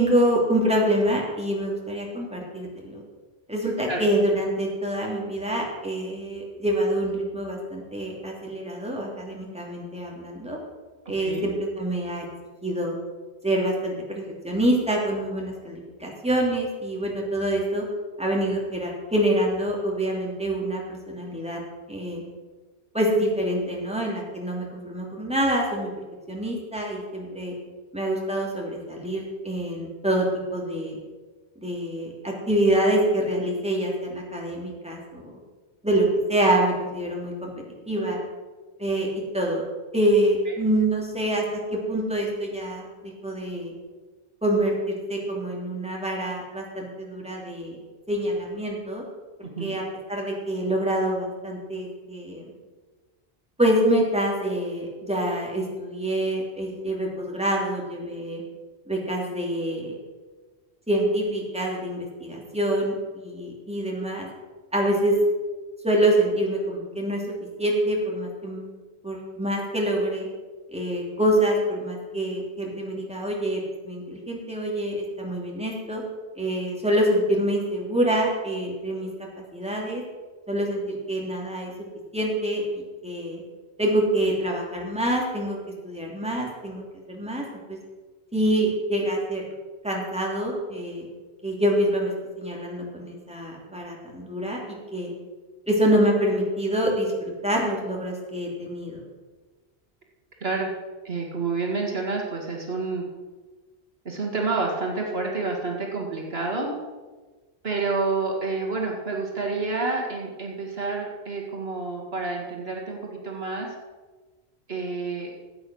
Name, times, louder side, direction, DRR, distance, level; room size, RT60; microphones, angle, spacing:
voice 1, 0.0-3.0 3.5-10.6 11.1-12.3 12.6-13.0 13.4-17.9 18.2-21.6 21.9-22.2 22.9-25.9 26.3-27.5 27.9-31.0 31.6-35.3 35.8-37.5 37.9-38.2 38.8-39.1 39.3-39.6 39.9-41.4 41.7-43.7 44.4-47.8 48.1-49.0 49.6-49.8 50.1-52.5 53.6-58.4 58.9-59.9 60.9-64.3 64.7-65.2 65.8-67.2 67.6-68.6 69.0-70.3 70.7-76.0 76.4-79.1 79.5-80.0 80.5-81.7 82.1-83.4 83.8-85.6 85.8-87.8 88.3-89.5 89.8-91.1 91.4-95.1 95.7-99.0, right 1 dB, 5° right, -2 dB, 2.9 m, -26 dB
voice 2, 49.4-49.7 100.4-100.7 101.0-103.0 104.1-106.7 107.6-113.7 114.7-115.3, right 3 dB, 60° right, 0 dB, 2.1 m, -29 dB
15.0 x 8.6 x 6.2 m, 1.3 s
omnidirectional pair, 1.1 m